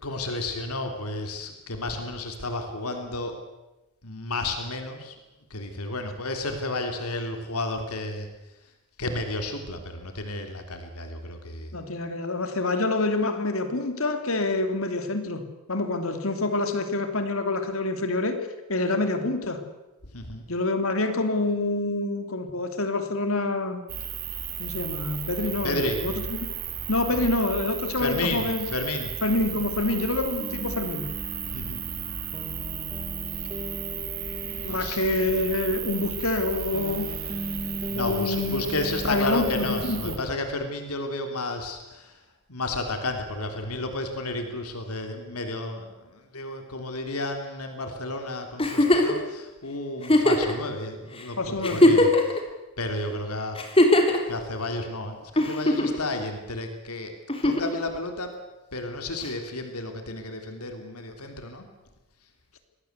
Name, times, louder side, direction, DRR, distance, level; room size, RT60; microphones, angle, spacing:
voice 1, 0.0-3.3 4.0-5.2 5.5-8.3 9.0-11.8 20.1-20.4 25.6-26.2 27.1-27.2 28.0-29.2 31.4-31.8 33.4-33.5 34.3-35.0 37.8-42.2 42.5-52.4 52.8-53.6 53.9-57.1 57.4-58.4 58.7-61.7, left 2 dB, 80° left, 5 dB, 3.3 m, -32 dB
voice 2, 11.7-15.4 15.7-19.6 20.5-23.8 24.6-26.2 26.9-28.7 29.2-31.1 34.6-37.2 38.0-38.6 39.1-40.1 51.4-52.0, left 2 dB, 65° left, 7 dB, 2.8 m, -27 dB
sound 1, 23.9-40.2, right 8 dB, 40° right, 2.6 m, -34 dB
sound 2, 30.4-39.9, equal, 15° right, 2.2 m, -38 dB
Giggle, 48.6-49.2 50.0-50.5 51.2-51.3 51.6-52.4 53.5-54.2 55.4-56.0 57.3-57.7 59.2-59.3, left 1 dB, 25° left, 3.3 m, -19 dB
26.0 x 19.5 x 8.2 m, 1.0 s
head